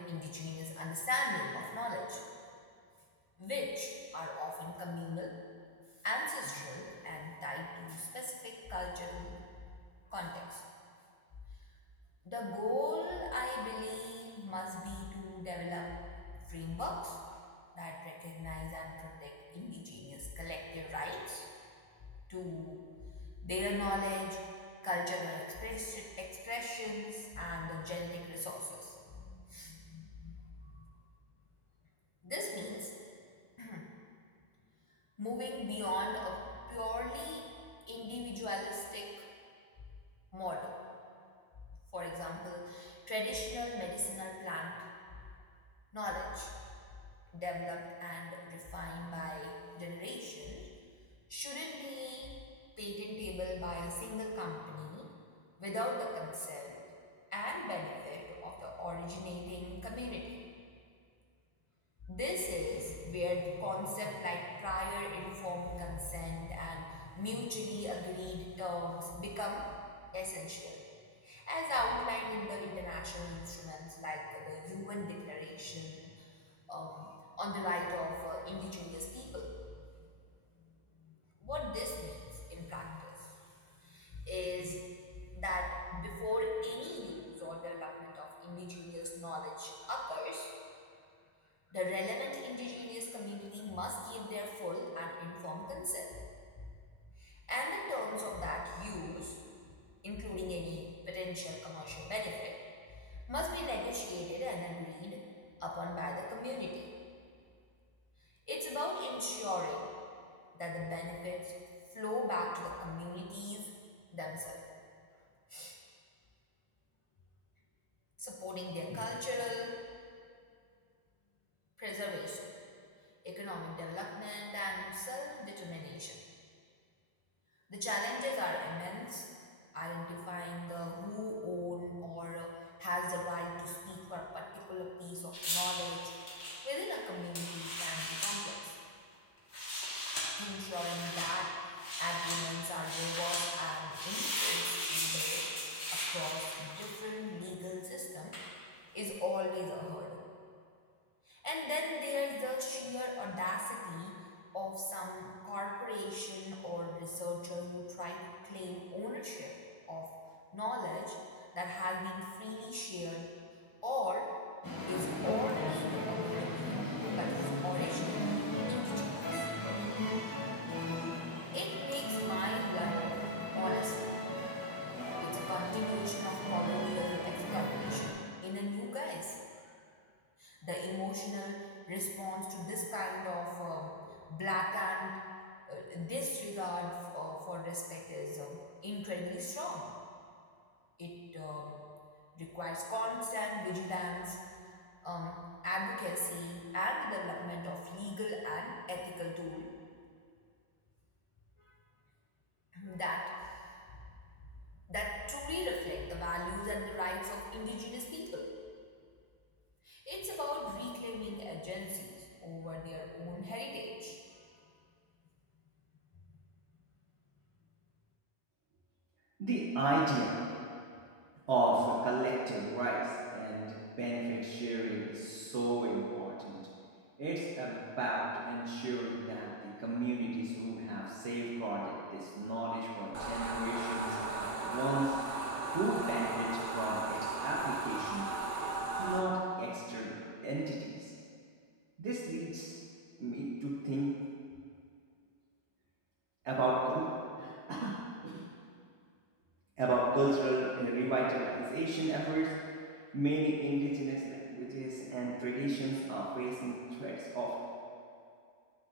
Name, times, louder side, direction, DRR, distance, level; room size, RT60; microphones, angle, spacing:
voice 1, 0.0-2.6 3.4-5.4 6.0-9.4 10.1-10.6 12.3-16.0 16.5-17.4 17.8-21.5 22.3-22.8 23.4-24.4 24.8-30.9 32.2-32.9 33.6-33.9 35.2-37.5 37.9-39.3 40.3-40.8 41.9-44.9 45.9-46.5 47.3-50.7 51.3-52.4 52.8-55.1 55.6-56.8 57.3-60.4 62.1-69.8 70.1-70.8 71.2-76.4 76.7-79.5 80.6-80.7 81.0-83.4 83.8-84.9 85.4-90.5 91.7-96.2 97.2-99.4 100.0-102.6 103.0-105.3 105.6-106.9 108.5-109.9 110.5-111.5 111.9-113.7 114.1-114.7 115.5-115.8 118.2-119.9 121.8-122.5 123.2-126.2 127.7-129.3 129.7-136.1 136.6-138.8 140.4-145.5 145.9-148.4 148.7-150.3 151.3-159.6 159.9-160.1 160.5-163.3 163.8-164.3 164.9-169.4 171.5-174.1 175.2-179.4 180.4-185.2 185.7-189.9 191.0-191.8 192.4-199.7 201.6-201.7 202.7-203.9 204.9-208.6 209.8-214.6, left 2 dB, 50° left, -1 dB, 0.4 m, -39 dB
sound 1, 135.3-138.3 139.4-140.3 140.7-141.3 141.8-142.4 142.8-143.4 143.9-147.1 148.3-148.5, left 1 dB, 70° left, 1.7 m, -37 dB
sound 2, 164.6-178.1, equal, 20° left, 0.8 m, -36 dB
voice 2, 219.4-220.4 221.5-226.6 227.2-235.2 235.5-238.2 239.0-241.1 242.0-242.7 243.2-244.1 246.4-247.1 247.4-248.0 248.2-248.4 249.8-252.5 253.1-257.6, right 2 dB, 80° right, -5 dB, 1.1 m, -34 dB
sound 3, 233.1-239.2, right 3 dB, 55° right, 0.8 m, -37 dB
9.5 x 6.2 x 2.4 m, 2.3 s
omnidirectional pair, 1.1 m